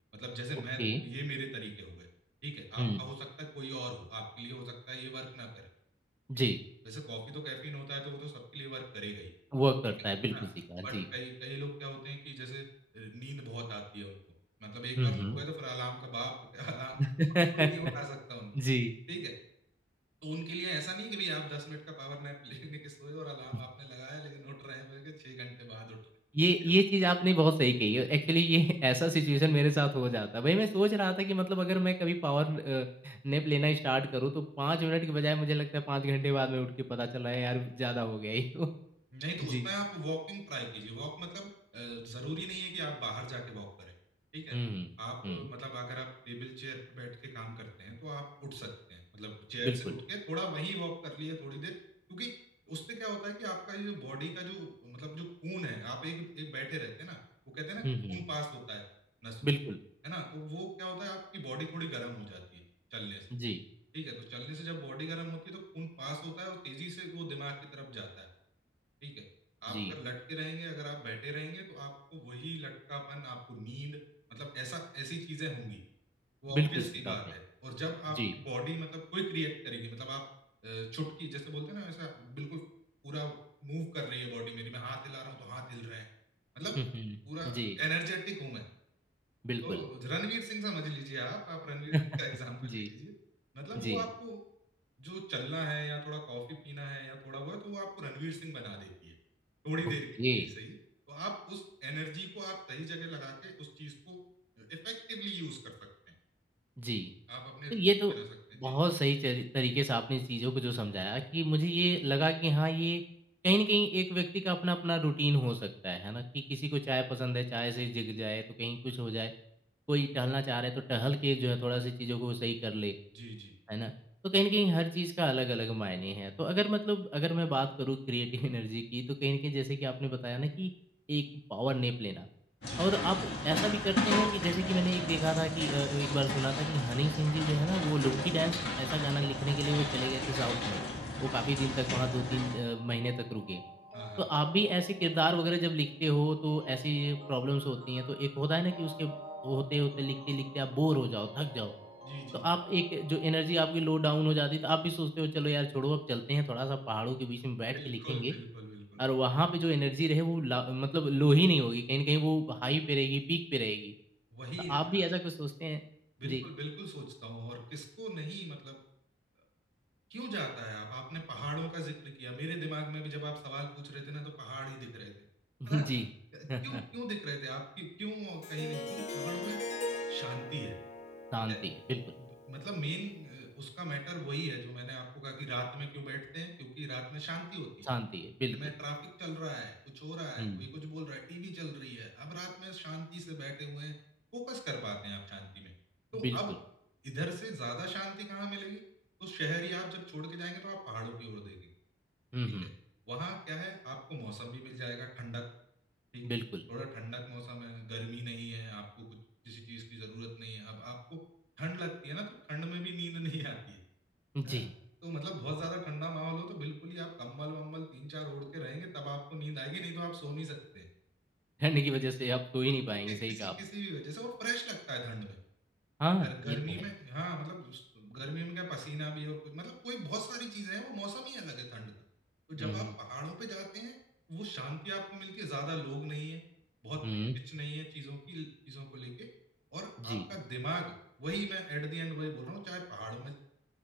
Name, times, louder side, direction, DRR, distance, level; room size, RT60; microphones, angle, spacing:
voice 1, 0.1-2.1 2.4-5.7 6.8-9.3 10.3-10.4 10.8-12.7 12.9-14.2 14.6-17.0 17.5-18.5 19.1-19.3 20.2-26.0 39.1-43.9 44.3-44.6 45.0-51.8 52.1-52.3 52.7-57.2 57.5-58.8 59.2-59.5 60.0-62.6 62.9-63.3 63.9-68.3 69.0-69.2 69.6-74.0 74.3-75.8 76.4-80.2 80.6-82.6 83.0-83.4 83.6-86.1 86.6-86.8 87.3-88.6 89.6-93.1 93.5-94.4 95.0-99.1 99.6-100.7 101.1-104.2 104.6-105.7 107.3-107.7 108.2-108.3 108.6-108.7 123.1-123.5 132.6-132.8 143.9-144.2 152.0-152.4 157.7-159.0 164.3-165.0 166.2-168.8 170.1-175.1 175.7-175.9 176.3-179.6 180.1-180.8 181.5-181.6 182.2-187.9 188.5-193.9 194.3-195.7 196.1-196.5 197.0-198.8 199.2-201.6 202.5-202.7 203.1-205.4 206.1-206.3 206.7-209.1 209.4-211.2 211.6-213.8 214.4-214.6 215.0-220.9 222.9-225.4 226.2-231.9 232.5-233.9 234.3-236.4 236.8-237.0 237.4-239.3 239.7-240.9 241.2-243.3, right 2 dB, 75° right, 0 dB, 2.2 m, -40 dB
voice 2, 9.5-11.0 15.0-15.4 17.0-17.7 18.5-19.0 26.3-38.7 39.5-39.7 44.5-44.9 45.2-45.5 49.6-49.9 57.8-58.2 59.4-59.8 63.3-63.6 69.7-69.9 76.5-77.1 78.2-78.3 86.8-87.1 87.4-87.8 89.4-89.8 91.9-92.0 92.7-92.9 93.8-94.0 100.2-100.5 106.8-107.1 107.7-108.2 108.6-113.0 113.4-119.3 119.9-122.9 123.7-123.9 124.2-130.7 131.1-131.2 131.5-132.3 132.8-140.8 141.2-143.6 144.2-149.1 149.4-151.7 152.4-158.3 159.0-163.9 164.7-165.8 166.2-166.4 175.6-176.1 176.5-176.8 181.3-182.0 187.9-188.6 190.4-190.6 196.2-196.4 202.3-202.7 206.2-206.6 214.3-214.7 221.6-223.5 226.0-226.8 232.6-232.9 237.0-237.4 240.0-240.3, right 1 dB, 10° right, 7 dB, 0.6 m, -31 dB
sound 1, 132.6-142.5, left 2 dB, 75° left, 1.7 m, -35 dB
sound 2, 134.6-153.8, right 1 dB, 35° right, 1.4 m, -48 dB
Harp, 178.4-183.4, left 2 dB, 40° left, 0.5 m, -41 dB
12.5 x 8.0 x 2.4 m, 0.73 s
head